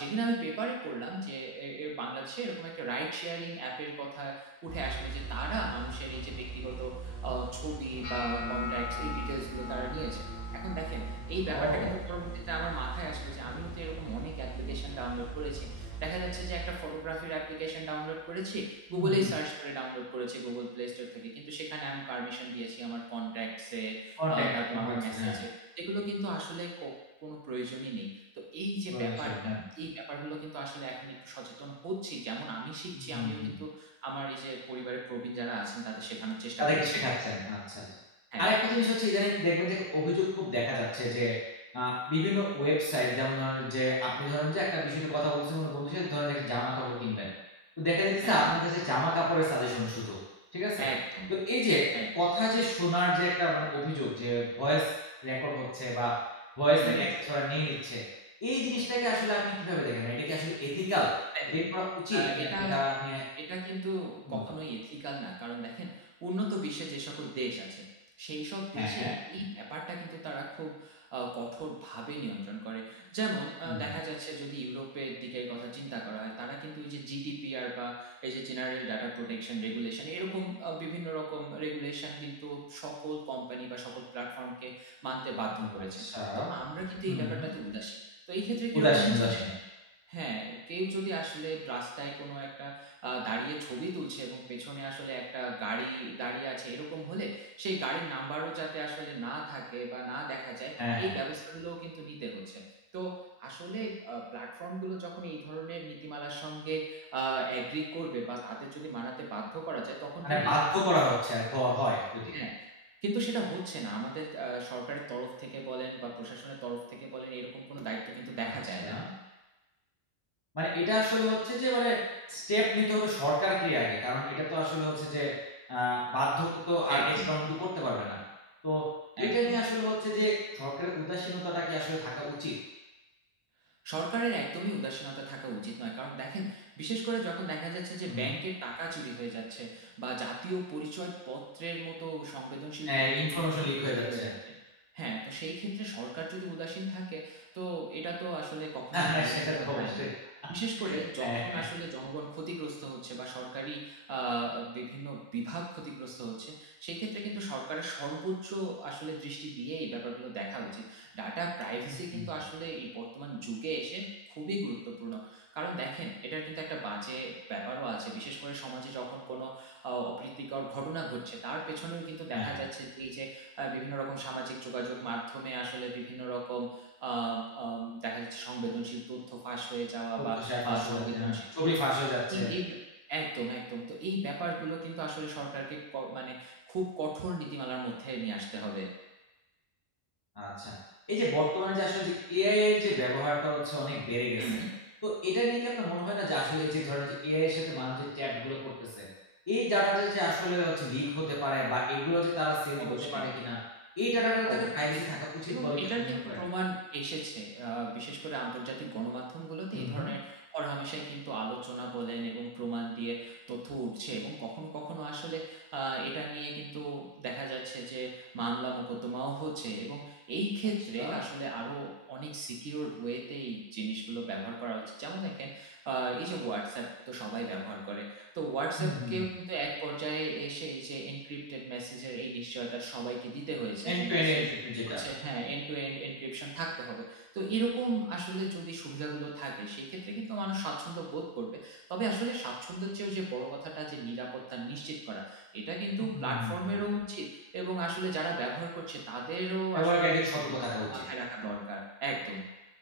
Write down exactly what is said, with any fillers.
সেদিন আমি পেপারে পড়লাম যে এ এ বাংলাদেশে এরকম একটা রাইড শেয়ারিং অ্যাপের কথা উঠে আসবে যে তারা মানুষের এই যে ব্যক্তিগত আ ছবি বা কনট্যাক্টস এই ডিটেইলস গুলো তারা নিয়েছে। এখন দেখেন এই ব্যাপারটা কিন্তু ও! পরবর্তীতে আমার মাথায় আসলো যে আমিও তো এরকম অনেক অ্যাপ্লিকেশন ডাউনলোড করেছি। দেখা যাচ্ছে যে একটা ফটোগ্রাফির অ্যাপ্লিকেশন ডাউনলোড করেছি, হু, গুগলেই সার্চ করে ডাউনলোড করেছি গুগল প্লে স্টোর থেকে। কিন্তু সেখানে আমি পারমিশন দিয়েছি আমার কনট্যাক্টস এ আ কনট্যাক্ট তারপর আমার আচ্ছা, হ্যাঁ। মেসেজে। এগুলো কিন্তু আসলে ক কোন প্রয়োজনই নেই। তো এই যে প্রয়োজন ব্যাপারটা, নেই। এই ব্যাপারগুলো কিন্তু আসলে এখন একটু সচেতন হচ্ছি। যেমন আমি শিখছি আমিও হুম। কিন্তু আমার এই যে পরিবারের প্রবীণ যারা আছেন তাদের শেখানোর চেষ্টা তাদেরকে করছি। শেখাচ্ছেন। আচ্ছা, আচ্ছা। হ্যাঁ। আরেকটা জিনিস হচ্ছে ইদানিং দেখবেন যে অভিযোগ খুব দেখা যাচ্ছে যে আ বিভিন্ন ওয়েবসাইট যেমন ধরেন যে আপনি ধরেন যে একটা বিষয় নিয়ে কথা বলছেন কোন বন্ধুর সাথে ধরেন একটা জামা-কাপড় কিনবেন। তো দেখা যাইতেছে হ্যাঁ। আপনার কাছে জামা-কাপড়ের সাজেশন শুধু। ঠিক আছে? একদম, তো এই যে একদম। কথা যে শোনার যে একটা মানে অভিযোগ যে ভয়েস রেকর্ড হচ্ছে বা ভয়েস এর হুম। অ্যাক্সেস ওরা নিয়ে নিচ্ছে। এই জিনিসটাকে আসলে আপনি কিভাবে দেখেন? এটা কি আসলে এথিক্যাল? দেখেন, বের করা আ উচিত এটা নাকি এটা নিয়ে এটা কিন্তু হুম। কখনোই এথিক্যাল না। কারণ দেখেন উন্নত বিশ্বে যে সকল দেশ আছে, সেইসব হ্যাঁ, দেশে হ্যাঁ। এই ব্যাপারটা কিন্তু তারা খুব আ কঠোরভাবে নিয়ন্ত্রণ করে। যেমন আ হুম। দেখা যাচ্ছে যদি ইউরোপের দিকের কথা চিন্তা করা হয়, তারা কিন্তু ওই যে জিডিপিআর বা এই যে জেনারেল ডাটা প্রোটেকশন রেগুলেশন এরকম আ বিভিন্ন রকম রেগুলেশন কিন্তু সকল কোম্পানি বা সকল প্ল্যাটফর্মকে মানতে বাধ্য করেছে। আচ্ছা। তো আমরা কিন্তু এই হুম। ব্যাপারটাতে উদাসীন। তো এই ক্ষেত্রে কিরকম উদাসীন, হচ্ছে যে উদাসীন। হ্যাঁ, কেউ যদি আসলে রাস্তায় কোন একটা আ দাঁড়িয়ে ছবি তুলছে এবং পেছনে আসলে একটা গাড়ি দাঁড়িয়ে আছে এরকম হলে সেই গাড়ির নাম্বারও যাতে আসলে না থাকে বা না দেখা যায় হ্যাঁ, এই হ্যাঁ। ব্যবস্থাগুলোও কিন্তু নিতে হচ্ছে। তো আসলে আ প্ল্যাটফর্ম গুলো যখন এই ধরনের নীতিমালার সঙ্গে আ এগ্রি করবে বা তাদের যদি মানাতে বাধ্য করা যায় তখন মানে কিন্তু এই বাধ্য করা হচ্ছে আর হ হয় যদি। হ্যাঁ, কিন্তু সেটা হচ্ছে না। আমাদের আ সরকারের তরফ থেকে বলেন বা প্রশাসনের তরফ থেকে বলেন এরকম কোন দায়িত্ব কিন্তু দেখা যায় না। আচ্ছা। মানে এটা আসলে হচ্ছে যে মানে স্টেপ নিতে হবে সরকারকেই আগে। কারণ এটা তো আসলে হচ্ছে যে আ বাধ্যতা তো আর একদম। এক্সট্রা করতে পারবে না। তো এটা একদম। নিয়ে আসলে হচ্ছে যে সরকারের উদাসীনতাটা কি আসলে থাকা উচিত? সরকারের একদমই উদাসীনতা থাকা উচিত নয়। কারণ দেখেন, বিশেষ করে যখন দেখা যাচ্ছে যে হুম। ব্যাংকের টাকা চুরি হয়ে যাচ্ছে বা জাতীয় পরিচয়পত্রের মতো সংবেদনশীল হ্যাঁ, তথ্য ইনফরমেশন লিক হয়ে চুরি হয়ে যাচ্ছে। যাচ্ছে। হ্যাঁ, তো সেই ক্ষেত্রে সরকার যদি উদাসীন থাকে তো এটা তো আসলে কখনোই হ্যাঁ, সেটা তো গ্রহণযোগ্য হয় না। অবশ্যই। বিশেষ করে হ্যাঁ, যখন হ্যাঁ। আসলে জনগণ ক্ষতিগ্রস্ত হচ্ছে বা সরকারি আ বিভিন্ন বিভাগ ক্ষতিগ্রস্ত হচ্ছে, সেক্ষেত্রে কিন্তু সরকারের সর্বোচ্চ আসলে দৃষ্টি দিয়ে এই ব্যাপারগুলো দেখা উচিত। ডাটা হুম, প্রাইভেসি হুম। কিন্তু আসলে এই বর্তমান যুগে এসে খুবই গুরুত্বপূর্ণ। কারণ দেখেন, এটার কিন্তু একটা বাজে ব্যাপারও আছে। বিশেষ করে সমাজে যখন কোনো আ অপ্রীতিকর ঘটনা ঘটছে, তার পেছনেও কিন্তু হ্যাঁ, দেখা হ্যাঁ। যাচ্ছে যে এই যে আ বিভিন্ন রকম সামাজিক যোগাযোগ মাধ্যমে আসলে বিভিন্ন রকম আ আম দেখা যাচ্ছে সংবেদনশীল তথ্য ফাঁস হয়ে যাওয়া বা তথ্য আ ফাঁস হয়ে যাচ্ছে, হ্যাঁ। সংবেদনশীল ছবি তথ্য ফাঁস হয়ে যাচ্ছে। এই এই একদম, একদম। তো এই ব্যাপারগুলো কিন্তু আসলে সরকারকে ক মানে খুব কঠোর নীতিমালার মধ্যে নিয়ে আসতে হবে। আচ্ছা। এই যে বর্তমানে যে আসলে যে এআই এর যে ব্যবহারটা হচ্ছে অনেক বেড়ে গেছে। তো এটা নিয়ে কি আপনার মনে হয় না যে আসলে যে ধরেন যে এআই এর সাথে মানুষ যে চ্যাট গুলো করতেছে, এই ডাটাটা যে আসলে হচ্ছে লিক হতে পারে বা এগুলো যে তারা সেল করতে অবশ্যই। পারে কিনা? এই ডাটাটার তো একটা অবশ্যই। প্রাইভেসি থাকা উচিত এবং বলে কি এটার আপনি মনে কিন্তু করেন? প্রমাণ এসেছে। আ বিশেষ করে আন্তর্জাতিক গণমাধ্যমগুলোতে এই হুম, হুম। ধরনের হরহামেশাই কিন্তু আলোচনা বলেন এবং প্রমাণ দিয়ে তথ্য উঠছে এবং কখনো, কখনো আসলে আ এটা নিয়ে কিন্তু দেখা যাচ্ছে যে মামলা মোকদ্দমাও হচ্ছে এবং এই ক্ষেত্রে আচ্ছা। আসলে আরো অনেক সিকিউর ওয়েতে এই জিনিসগুলো ব্যবহার করা উচিত। যেমন দেখেন আ এই যে WhatsApp তো সবাই ব্যবহার করে। তো হুম, WhatsApp হুম। কেও কিন্তু এক পর্যায়ে এসে এই যে encrypted মেসেজের এই নিশ্চয়তা সবাইকে দিতে হয়েছে এন্ড যে টু এন্ড মেসেজ এনক্রিপ্টেড যেটা। হচ্ছে হ্যাঁ, end to end encryption থাকতে হবে। তো এরকম আসলে যদি সুবিধাগুলো থাকে সেক্ষেত্রে কিন্তু মানুষ স্বাচ্ছন্দ্য বোধ করবে। তবে আসলে স্বাচ্ছন্দ্যের চেয়েও যে বড় কথাটা যে নিরাপত্তা নিশ্চিত করা, এটা কিন্তু হুম, হুম, হুম, হুম। প্ল্যাটফর্মেরও উচিত এবং আসলে যারা ব্যবহার করছে তাদেরও আসলে ব্যবহারকারীদের সতর্ক বিষয়গুলো থাকা উচিত। মাথায় রাখা দরকার। একদম।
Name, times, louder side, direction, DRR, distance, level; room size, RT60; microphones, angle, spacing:
voice 1, 0.0-4.3 4.6-10.2 10.6-11.0 11.3-25.5 25.8-26.9 27.2-28.1 28.5-36.6 37.0-37.1 38.3-38.5 48.2-48.5 50.8-51.3 51.9-52.1 56.7-57.0 61.3-61.7 62.1-62.8 63.4-67.8 68.2-89.4 90.1-102.6 102.9-110.8 112.3-112.6 113.0-119.0 126.9-127.3 129.2-129.6 133.8-143.5 143.8-144.5 144.9-150.0 150.5-180.4 180.6-181.8 182.3-182.8 183.1-188.9 194.4-194.7 202.8-203.3 204.5-205.0 205.5-234.5 234.9-250.1 250.6-252.5, right 3 dB, 70° right, 0 dB, 0.8 m, -36 dB
sound 1, 4.7-18.0, right 4 dB, 25° right, 0.5 m, -41 dB
sound 2, 8.0-14.1 14.4-14.9 15.3-15.8 16.4-16.6 18.4-18.5, left 5 dB, 65° left, 0.7 m, -43 dB
voice 2, 11.5-12.0 18.9-19.3 24.2-25.4 28.9-29.6 32.9-33.6 36.6-37.9 38.4-41.4 41.7-47.3 47.8-50.2 50.5-50.9 51.5-51.9 52.2-54.9 55.2-56.2 56.6-58.0 58.4-61.1 61.5-63.2 64.3-64.4 68.7-69.1 73.7-73.9 85.6-86.5 87.1-87.5 88.7-89.5 100.8-101.1 110.2-112.3 118.4-118.5 118.8-119.1 120.5-122.0 122.3-125.3 125.7-128.2 128.6-128.8 129.2-132.6 138.1-138.4 142.9-144.3 148.9-150.1 150.4-150.5 150.8-151.6 162.1-162.2 172.3-172.6 180.2-182.5 190.4-190.7 191.1-194.4 195.0-199.1 199.5-203.6 204.0-206.4 209.7-210.1 221.0-221.2 228.8-229.3 233.8-235.0 246.0-246.7 249.7-251.0, equal, 35° left, -7 dB, 0.4 m, -30 dB
4.1 x 2.4 x 2.3 m, 1.0 s
omnidirectional pair, 1.2 m